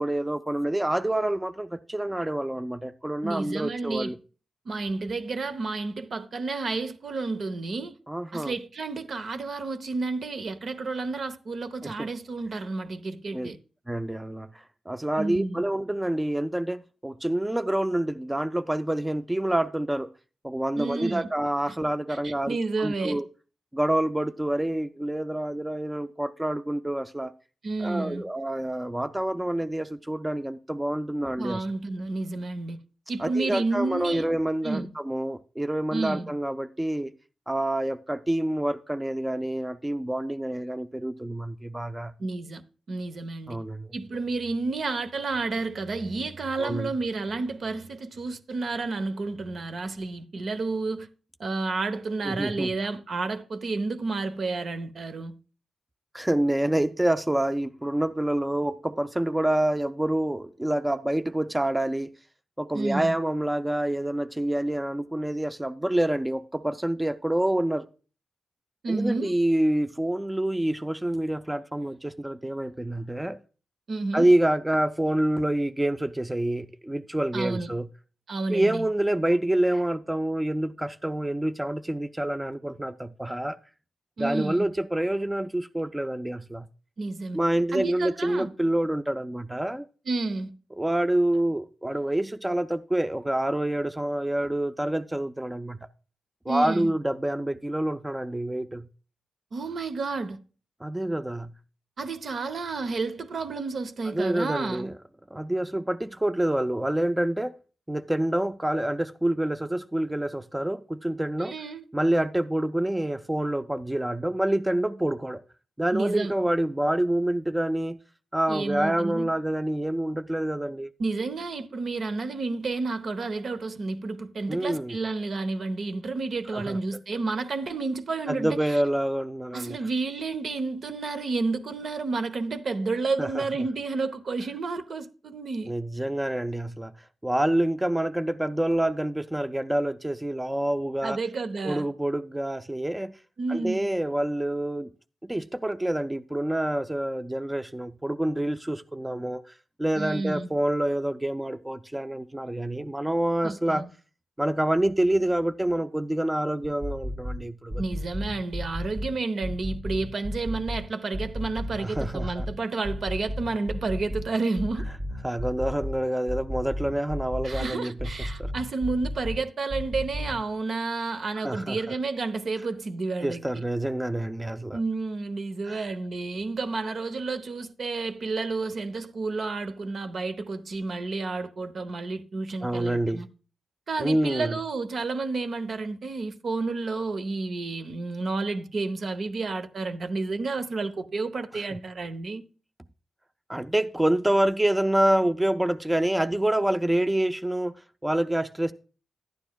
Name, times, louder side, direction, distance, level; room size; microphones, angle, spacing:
voice 1, 0.0-4.2 8.1-8.6 11.8-12.1 13.3-13.5 13.9-20.1 20.4-23.2 23.7-27.3 27.8-31.6 33.2-37.1 37.5-42.1 43.5-44.0 46.6-46.9 52.2-52.7 56.1-62.2 62.6-67.9 68.9-73.4 74.1-77.9 78.5-83.6 84.2-86.7 87.3-89.9 90.8-95.8 96.5-98.9 100.8-101.5 104.1-104.9 105.3-107.5 107.9-111.5 111.9-115.4 115.8-118.0 118.3-120.9 124.5-125.0 126.5-126.8 128.3-129.8 133.2-133.4 135.7-136.9 137.2-141.2 141.6-143.2 143.5-144.9 145.2-153.9 154.4-157.8 161.8-162.5 165.2-168.1 168.4-168.5 171.4-171.9 173.2-174.8 175.7-175.8 182.6-183.2 184.0-184.6 193.5-198.7, right 1 dB, 10° right, 0.4 m, -27 dB
voice 2, 3.2-4.1 4.7-7.9 8.3-13.6 15.2-15.6 20.8-21.3 22.2-23.2 27.6-28.3 31.4-32.8 33.1-34.3 34.6-34.9 35.9-36.3 42.2-42.6 42.9-43.6 43.9-51.1 51.4-55.3 62.7-63.2 68.8-69.3 73.9-74.3 77.3-77.7 78.3-78.8 84.2-84.7 87.0-87.4 87.7-88.5 90.1-90.5 96.5-96.9 99.5-100.4 102.0-104.9 111.4-111.8 115.9-116.3 118.5-119.3 121.0-128.6 129.5-135.7 141.0-141.9 143.4-143.9 150.0-150.5 153.4-153.9 157.8-164.9 167.4-173.6 174.7-183.3 183.9-192.5, right 3 dB, 60° right, 0.8 m, -31 dB
sound 1, 156.6-157.4 157.7-159.1 159.4-160.8 161.1-162.5 162.8-164.2 164.6-165.9 166.3-167.7 168.0-169.4 169.7-170.4, equal, 45° right, 1.4 m, -32 dB
11.5 x 9.6 x 2.3 m
cardioid pair, 70°, 0 cm